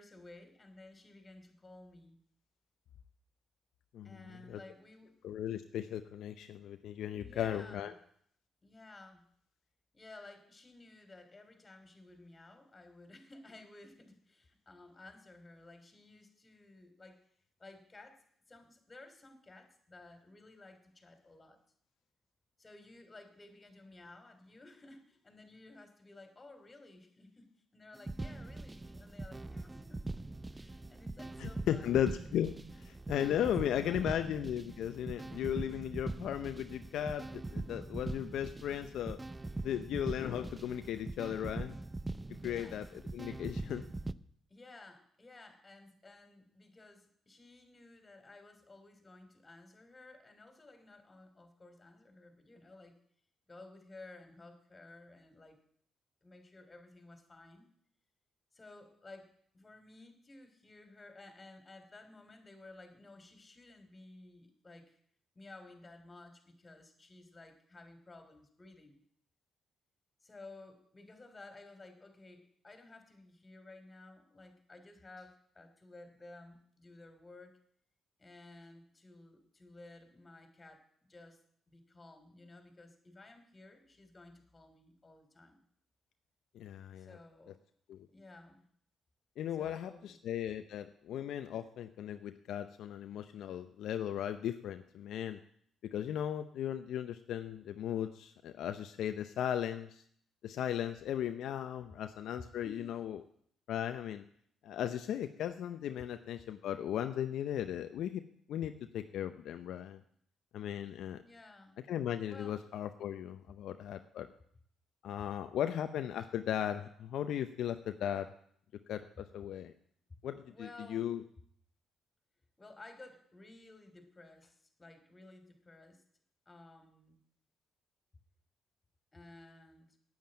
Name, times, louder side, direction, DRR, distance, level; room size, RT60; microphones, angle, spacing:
voice 1, 0.0-2.2 4.0-5.2 7.2-7.9 8.6-9.2 9.9-17.3 17.6-21.6 22.6-27.5 27.7-30.2 30.5-32.0 33.4-34.3 42.3-42.9 44.5-53.0 53.5-55.6 56.2-57.7 58.5-65.0 65.3-69.0 70.2-77.6 78.2-81.4 81.7-85.6 87.0-87.6 88.1-88.6 89.5-90.2 102.6-102.9 111.2-111.8 112.3-112.6 116.2-116.3 120.5-121.1 122.6-126.0 126.4-127.2 129.1-130.0, left 2 dB, 30° left, 7 dB, 3.2 m, -55 dB
voice 2, 5.2-7.9 31.4-39.2 39.6-41.7 42.4-43.8 86.5-87.1 87.9-88.1 89.4-95.4 95.8-100.0 100.4-103.2 103.7-104.2 104.6-108.2 108.5-110.0 110.5-111.2 111.9-114.3 115.0-118.3 118.9-119.7 120.2-121.2, left 10 dB, 75° left, 8 dB, 0.6 m, -36 dB
sound 1, 27.9-44.1, right 2 dB, 20° right, 0.5 m, -42 dB
9.3 x 8.9 x 8.9 m, 0.63 s
supercardioid pair, 60°, 0 cm